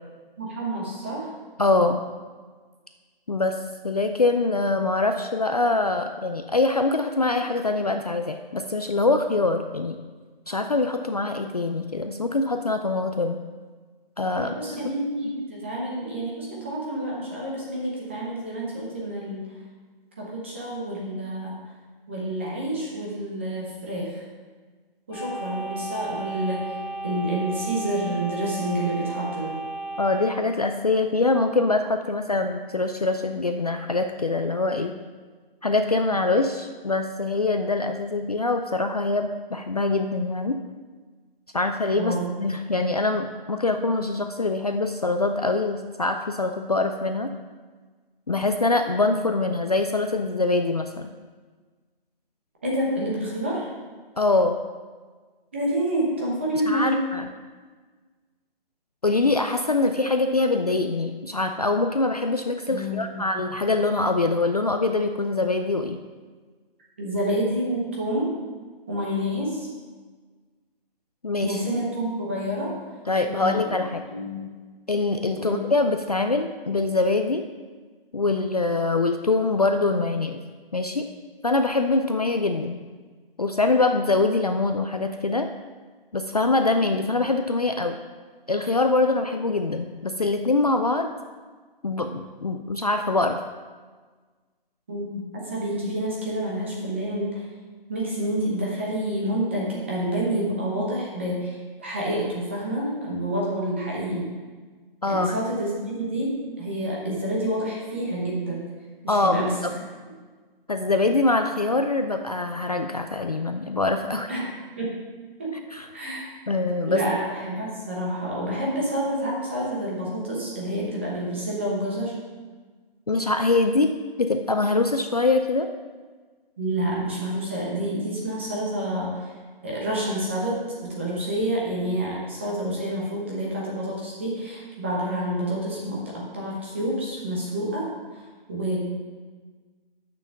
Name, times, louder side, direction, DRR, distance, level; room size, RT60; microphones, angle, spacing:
voice 1, 0.4-1.3 14.4-19.5 20.2-21.5 22.1-24.2 25.1-26.7 27.0-29.6 41.9-42.2 52.6-53.7 55.5-57.0 62.7-63.3 67.0-68.3 68.9-69.7 71.4-72.7 73.3-73.7 74.1-74.4 75.3-75.6 94.9-97.4 97.9-104.3 105.0-108.6 109.0-109.5 114.3-114.5 114.8-115.0 115.4-115.5 115.9-116.3 116.8-122.1 126.6-129.3 129.6-137.9 138.1-138.2 138.5-138.8, right 1 dB, 15° right, -4 dB, 0.9 m, -28 dB
voice 2, 1.6-2.0 3.3-3.6 3.8-10.0 10.5-13.4 14.2-14.6 15.2-15.3 30.0-34.9 35.6-40.6 41.5-42.1 42.4-47.3 48.3-51.1 54.2-54.6 56.7-57.3 59.0-66.0 71.2-71.6 73.1-74.0 74.9-77.4 78.1-80.4 80.7-81.0 81.4-82.8 83.4-85.5 86.1-88.0 88.5-91.1 91.8-93.4 105.0-105.3 109.1-109.7 110.7-114.3 115.7-115.9 116.5-117.0 123.1-123.9 124.2-125.7, left 3 dB, 45° left, 6 dB, 0.4 m, -24 dB
sound 1, 25.1-30.3, right 2 dB, 20° left, 2.7 m, -34 dB
6.7 x 6.1 x 6.9 m, 1.4 s
hypercardioid pair, 180°, 29 cm